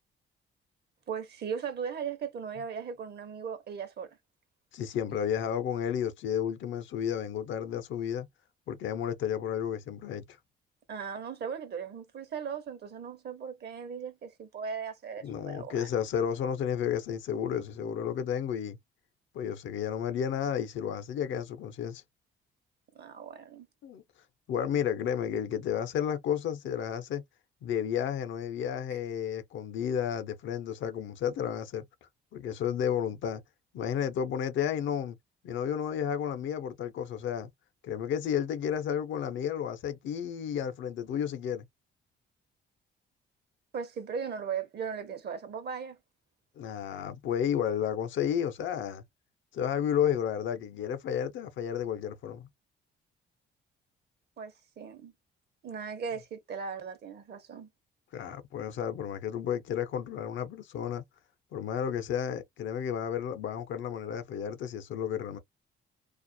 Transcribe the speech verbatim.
Pues sí, o sea, tú dejarías que tu novia viaje con un amigo ella sola. Si siempre ha viajado con él y yo estoy de última en su vida, vengo tarde a su vida, porque me molestaría por algo que siempre ha hecho. Ah, no sé, porque tú eres un full celoso, entonces no sé por qué dices que sí puede hacer eso, No, pero que bueno. sea celoso no significa que sea inseguro, yo soy seguro de lo que tengo y pues yo sé que ella no me haría nada y si lo hace ya queda en su conciencia. Ah, bueno. Igual, mira, créeme que el que te va a hacer las cosas se las hace de viaje, no de viaje, escondida, de frente, o sea, como sea, te la van a hacer, porque eso es de voluntad. Imagínate tú ponerte, ay, no, mi novio no va a viajar con la amiga por tal cosa, o sea, créeme que si él te quiere hacer algo con la amiga, lo hace aquí al frente tuyo si quiere. Pues sí, pero yo no, lo voy a- yo no le pienso a esa papaya. Ah, pues igual la conseguí, o sea, se va a algo ilógico, la verdad, que quiere fallar, te va a fallar de cualquier forma. Pues sí, nada que decirte, la verdad, tienes razón. Ah, pues, o sea, por más que tú puedes, quieras controlar a una persona, por más de lo que sea, créeme que va a haber, va a buscar la manera de fallarte si eso es lo que realmente.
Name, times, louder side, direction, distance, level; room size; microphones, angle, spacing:
voice 1, 1.1-4.2 10.9-15.9 22.9-23.7 28.9-29.0 43.7-46.0 54.4-55.1 55.6-57.7, right 6 dB, 55° right, 0.9 m, -38 dB
voice 2, 4.7-8.3 8.7-10.4 15.2-18.8 19.3-22.0 23.8-24.0 24.5-27.2 27.6-31.8 32.3-33.4 33.7-35.2 35.4-37.5 37.8-41.7 46.6-49.0 49.5-52.5 58.1-61.0 61.5-65.4, left 9 dB, 75° left, 0.6 m, -32 dB
2.4 x 2.1 x 2.6 m
cardioid pair, 90°, 20 cm